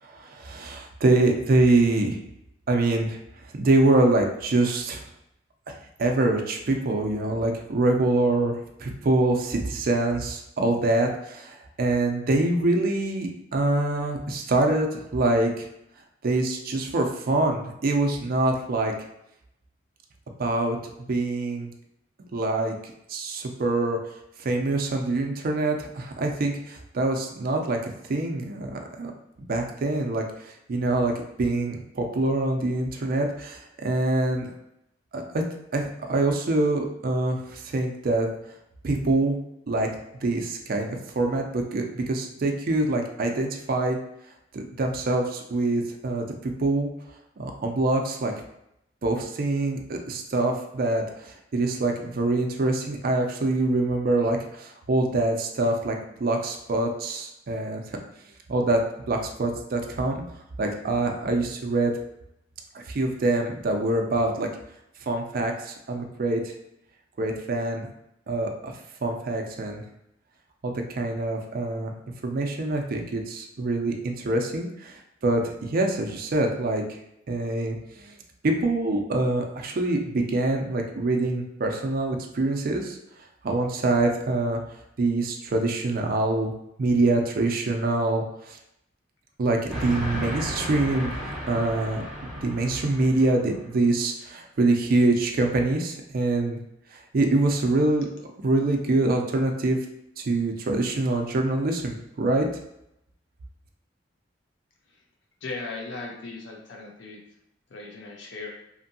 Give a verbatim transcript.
They they I mean they were like just average people, you know, like regular people, citizens, all that. And they really uh, started like this just for fun. It was not like about being like super famous on the internet. I think that was not like a thing uh, back then. Like, you know, like being popular on the internet. And I I, I I also uh, think that people like this kind of format becau- because they could like identify th- themselves with uh, the people uh, on blogs, like posting uh, stuff that it is like very interesting. I actually remember like all that stuff like blogspots and all that blogspots dot com. Like I, I used to read a few of them that were about like fun facts. I'm a great great fan uh, of fun facts and all the kind of uh, information. I think it's really interesting. But yes, as you said, like uh, people uh, actually began like reading personal experiences alongside uh, these traditional media, traditional like the mainstream, uh, the mainstream media, the, these really huge companies, and it, it was a really, really good alternative to traditional journalism, right? Yeah, I like this alternative traditional share.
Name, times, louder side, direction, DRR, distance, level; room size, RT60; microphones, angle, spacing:
voice 1, 0.0-2.2 2.7-3.2 3.5-5.0 5.7-8.5 8.8-15.7 16.2-18.9 20.4-20.8 21.1-21.7 22.2-22.8 23.1-24.0 24.4-29.1 29.5-31.1 31.4-34.5 35.1-35.4 35.7-38.3 38.8-39.4 39.7-39.9 40.2-44.0 44.5-46.9 47.4-48.3 49.0-58.0 58.5-58.8 59.1-60.2 60.6-61.9 62.7-64.5 65.0-66.5 67.2-67.9 68.3-68.7 69.0-69.8 70.6-71.9 72.2-77.0 77.3-78.2 78.4-83.0 83.4-84.6 85.0-86.5 86.8-88.6 89.4-92.0 92.4-96.6 96.9-98.1 98.4-99.8 100.2-102.5, right 2 dB, 50° right, 3 dB, 0.4 m, -25 dB
Train, 89.7-93.6, equal, 5° right, 0.8 m, -34 dB
voice 2, 105.4-107.2 107.7-108.6, left 3 dB, 75° left, 0 dB, 0.5 m, -37 dB
2.8 x 2.6 x 2.6 m, 0.80 s
head